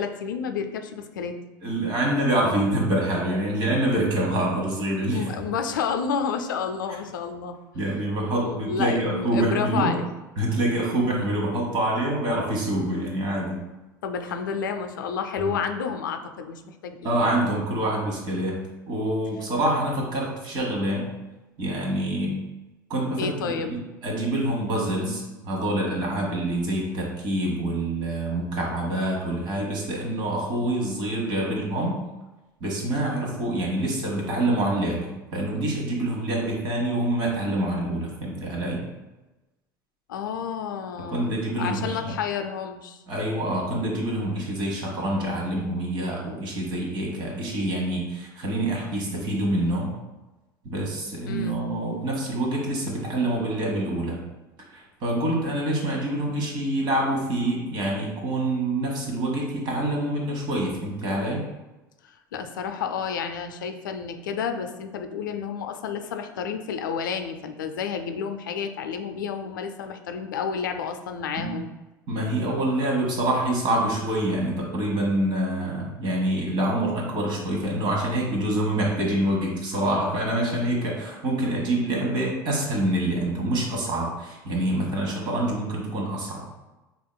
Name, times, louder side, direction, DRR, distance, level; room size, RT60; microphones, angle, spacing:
voice 1, 0.0-1.3 5.1-7.6 8.3-10.1 14.0-17.2 23.2-23.7 40.1-43.0 51.2-51.6 62.0-71.7, left 6 dB, 80° left, 6 dB, 0.4 m, -30 dB
voice 2, 1.6-5.3 7.7-10.0 10.4-13.6 15.4-15.5 17.0-18.6 18.9-21.1 21.6-22.4 22.9-32.0 32.6-38.9 41.0-42.1 43.1-49.9 50.6-54.2 54.7-61.4 71.4-71.5 72.1-86.4, right 1 dB, 45° right, -1 dB, 1.4 m, -26 dB
4.9 x 2.9 x 2.2 m, 1.1 s
hypercardioid pair, 80°, 10 cm